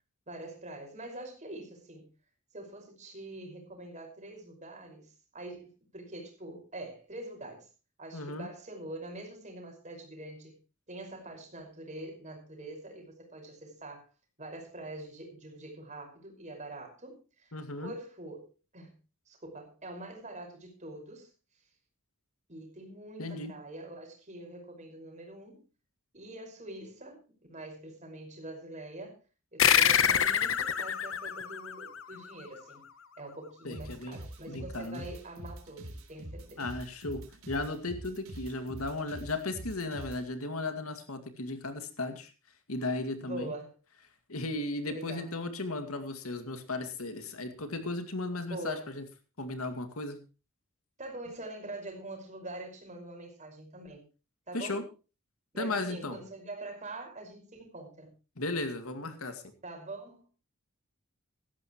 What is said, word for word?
várias praias. Mas acho que é isso, assim. Se eu fosse te recomendar três lugares, aí, porque, tipo, é, três lugares. Acho que Uhum. Barcelona, mesmo sendo uma cidade grande, tem essa parte da nature- natureza e você pode acessar várias praias de, je- de um jeito rápido e é barato. Uhum. Corfu, desculpa, é o mais barato de todos e tem muita Entendi. praia. Eu acho que eu recomendo o número um. E a Suíça, mais precisamente Basileia, eu também recomendo muito, mas é coisa do, do dinheiro, assim. É um pouquinho Sei que mais é bem, caro, mas bem você caro, né? vai amar todos, tenho certeza. Ah, show. Já anotei tudo aqui, já vou dar uma olhada. Já pesquisei, na verdade, já dei uma olhada nas fotos aqui de cada cidade e da ilha também. Boa, E depois então legal. eu te mando pra você os meus pareceres. Aí qualquer coisa eu te mando mais mensagem pra Boa. gente combinar alguma coisa. Tá bom, e se eu lembrar de algum outro lugar, eu te mando uma mensagem também, tá bom? Fechou? Até Mas mais assim, quando então. você vier pra cá, a gente se encontra, Beleza, vamos marcar assim. tá bom?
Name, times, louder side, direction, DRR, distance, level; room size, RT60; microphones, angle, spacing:
voice 1, 0.3-2.1 2.5-7.7 8.0-10.6 10.9-14.1 14.4-19.0 19.3-21.3 22.5-25.6 26.1-29.2 29.5-32.8 33.2-36.7 43.2-43.7 44.9-45.3 48.5-48.9 51.0-54.0 54.5-54.9 55.5-58.1 59.6-60.3, right 2 dB, 35° right, 3 dB, 5.5 m, -44 dB
voice 2, 8.1-8.5 17.5-17.9 23.2-23.5 33.6-34.2 34.5-35.0 36.6-42.3 42.7-43.5 44.3-49.0 49.4-50.2 54.5-54.8 55.6-56.2 58.4-59.4, left 2 dB, 85° left, 8 dB, 2.3 m, -35 dB
sound 1, 29.6-32.6, left 9 dB, 65° left, 1.1 m, -26 dB
sound 2, 33.7-40.2, right 1 dB, 75° right, 3.4 m, -44 dB
17.5 x 14.0 x 3.1 m, 0.32 s
head